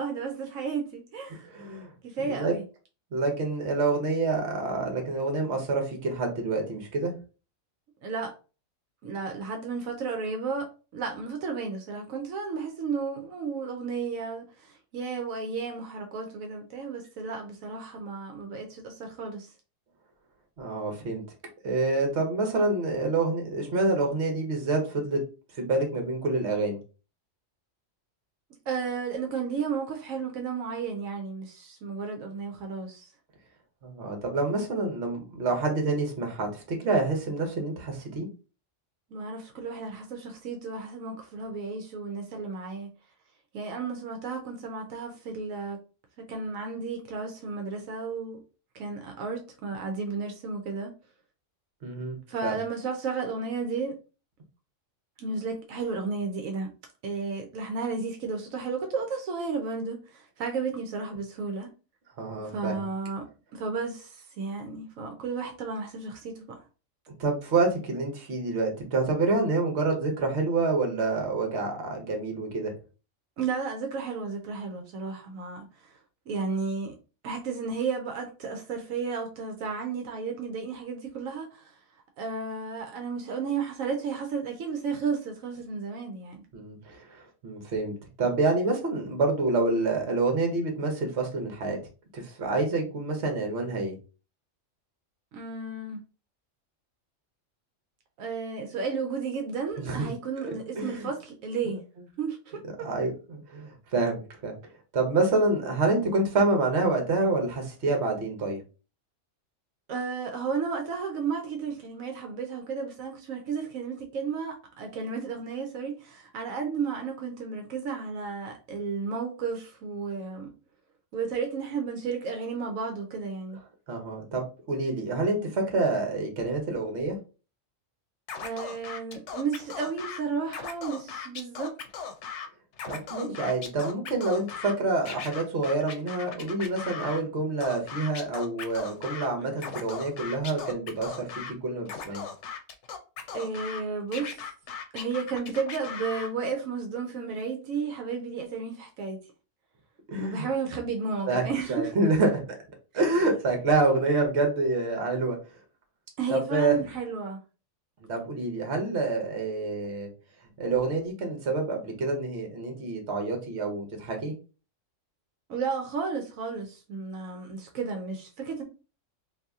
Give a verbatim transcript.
واحدة بس في حياتي، كفاية لك أوي. لكن الأغنية لكن الأغنية مأثّرة فيكِ لحد دلوقتي مش كده؟ لأ، لأ، لحد من فترة قريبة لأ، من فترة باينة الصراحة، كنت فعلًا باحس إنه أوه! الأغنية ياه! وأيام وحركات وكده وبتاع، بس لأ، بصراحة ما ما بقيتش أتأثّر خالص. آه فهمتِك. آآ طَب مثلًا الأغن اشمعنى الأغنية دي بالذات فضلت في بالِك ما بين كل الأغاني؟ آآ، لإنه كان ليها موقف حلو كده معيّن يعني، مش مجرد أغنية وخلاص. آه، طَب لو مثلًا لم لو حد تاني يسمعها تفتكري هيحس بنفس اللي أنتِ حسيتيه؟ ما أعرفش كل واحد على حسب شخصيته، وعلى حسب الموقف اللي هو بيعيشه والناس اللي معاه. يعني أنا لمّا سمعتها كنت سمعتها في ال فكان عندي class في المدرسة وكان art كنا قاعدين بنرسم وكده، اهم، ف فلمّا سمعت شغّل الأغنية دي I was like حلوة الأغنية دي، إيه ده! آآ لحنها لذيذ كده وصوتها حلو، كنت وقتها صغيرة برضه، فعجبتني بصراحة بسهولة، آه ف فاهمِك. فبس يعني، فكل واحد طبعًا على حسب شخصيته بقى. طَب في وقتِك اللي أنتِ فيه دلوقتي بتعتبريها إن هي مجرد ذكرى حلوة والّا وجع جميل وكده؟ لا، لأ، ذكرى حلوة، ذكرى حلوة بصراحة، ما يعني حتّة إن هي بقى تأثّر فيّا أو تزعّلني، تعيّطني، تضايقني، الحاجات دي كلّها آآ أنا مش هاقول إن هي ما حصلتش، هي حصلت أكيد، بس هي خلصت، خلصت من زمان يعني. إمم. إمم، فهمتِك. طَب يعني مثلًا برضه لو ال الأغنية دي بتمثّل فصل من حياتِك، تف عايزة يكون مثلًا عنوانها إيه؟ إمم. آآ سؤال وجودي جدًا، هيكون اسم الفصل ليه؟ أيوه، فاهمِك، فاهمِك. طَب مثلًا هل أنتِ كنتِ فاهمة معناها وقتها والّا حسيتيها بعدين طيب؟ آآ هو أنا وقتها جمّعت كده الكلمات حبيتها وكده، بس أنا ما كنتش مركّزة في كلمات الكلمة كلمات الأغنية sorry، على قد ما أنا كنت مركّزة على الموقف و وطريقة إن إحنا بنشارك أغاني مع بعض وكده يعني. أها، طَب قولي لي، هل أنتِ فاكرة كلمات الأغنية؟ آآ مش أوي بصراحة، مش بالضبط. طَب ماشي عادي، طَب ممكن لو أنتِ فاكرة حاجات صغيّرة منها قولي لي مثلًا أول جملة فيها أو جملة عامةً في الأغنية كلّها كانت بتأثّر فيكِ كل ما بتسمعيها. آآ بُص، هي كانت بتبدأ بواقف مصدوم في مرايتي، حبايبي ليه قتلوني في حكايتي، وباحاول أخبّي دموعه ش كمان. شكلها شكلها أغنية بجد حلوة. هي طب فعلًا حلوة. طب قولي لي، هل آآ الأغنية دي كانت سبب قبل كده إن هي إن أنتِ تعيّطي أو تضحكي؟ لأ خالص، خالص، ما مش كده، مش فكرة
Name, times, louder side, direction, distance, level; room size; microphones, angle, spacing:
voice 1, 0.0-1.5 2.0-2.6 8.0-8.3 9.0-19.5 28.7-33.1 39.1-42.9 43.5-45.8 46.2-48.4 48.7-51.0 52.3-54.0 55.2-56.7 57.0-61.7 62.5-63.3 63.5-66.6 73.4-75.9 76.3-76.9 77.2-81.8 82.2-86.4 95.3-96.0 98.2-101.8 102.2-102.9 109.9-120.5 121.1-123.6 128.4-131.7 139.4-139.5 143.3-144.4 144.9-149.2 150.2-151.9 156.2-157.4 165.5-168.6, right 5 dB, 85° right, 1.1 m, -33 dB
voice 2, 1.4-1.9 2.3-2.5 3.1-7.1 20.6-21.2 21.6-25.2 25.5-26.8 33.8-38.3 51.8-52.2 52.4-52.5 62.2-62.8 67.2-72.7 86.5-91.8 92.1-93.9 99.8-100.1 100.4-101.1 101.6-101.8 102.8-104.5 104.9-108.6 123.9-127.1 132.9-142.2 150.1-150.5 151.3-151.4 151.7-152.5 152.9-155.4 156.3-156.8 158.1-160.1 160.6-164.3, right 3 dB, 60° right, 1.2 m, -27 dB
Scratching (performance technique), 128.3-130.2 130.5-132.5 132.7-134.7 135.1-137.2 137.6-139.3 139.6-141.5 141.9-143.8 144.1-146.3, left 6 dB, 65° left, 0.9 m, -38 dB
2.8 x 2.7 x 3.5 m
omnidirectional pair, 1.4 m